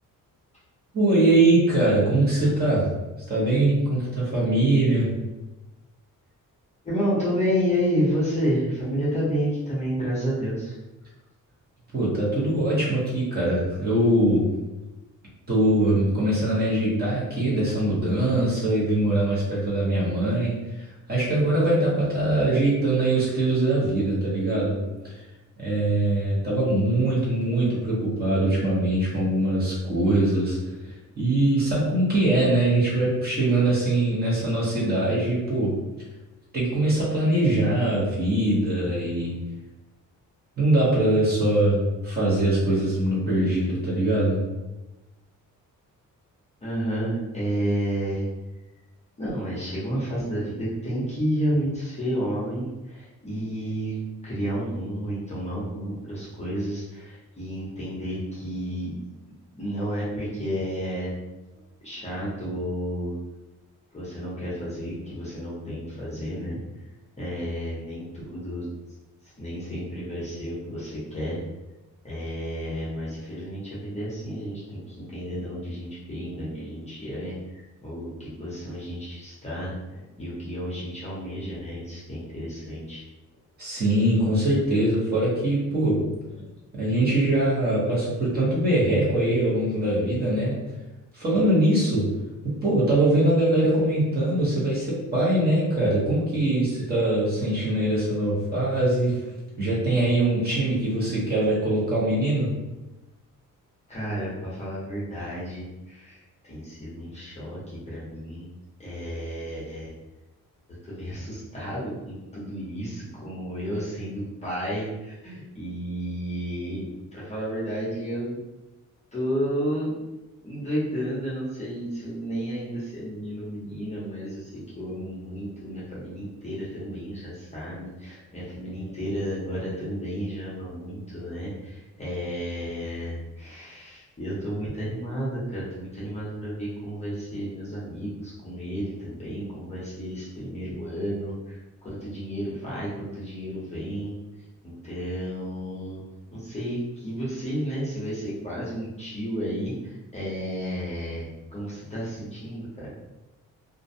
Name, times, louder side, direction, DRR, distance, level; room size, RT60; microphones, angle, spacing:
voice 1, 0.9-2.9 3.3-5.1 11.9-14.5 15.5-25.1 25.6-35.8 36.5-39.3 40.6-44.4 83.6-86.0 86.7-90.6 91.1-92.1 92.4-99.2 99.6-102.5, right 1 dB, 30° right, -7 dB, 0.8 m, -22 dB
voice 2, 6.8-10.8 46.6-48.3 49.2-58.9 59.6-61.1 61.8-63.2 63.9-66.9 67.2-68.7 69.2-71.4 72.0-83.0 103.9-108.5 108.8-109.9 110.8-116.8 117.1-118.4 119.1-119.9 120.4-144.1 144.6-146.0 146.3-152.9, equal, 20° left, -8 dB, 0.6 m, -31 dB
2.4 x 2.1 x 2.6 m, 1.0 s
cardioid pair, 150°, 32 cm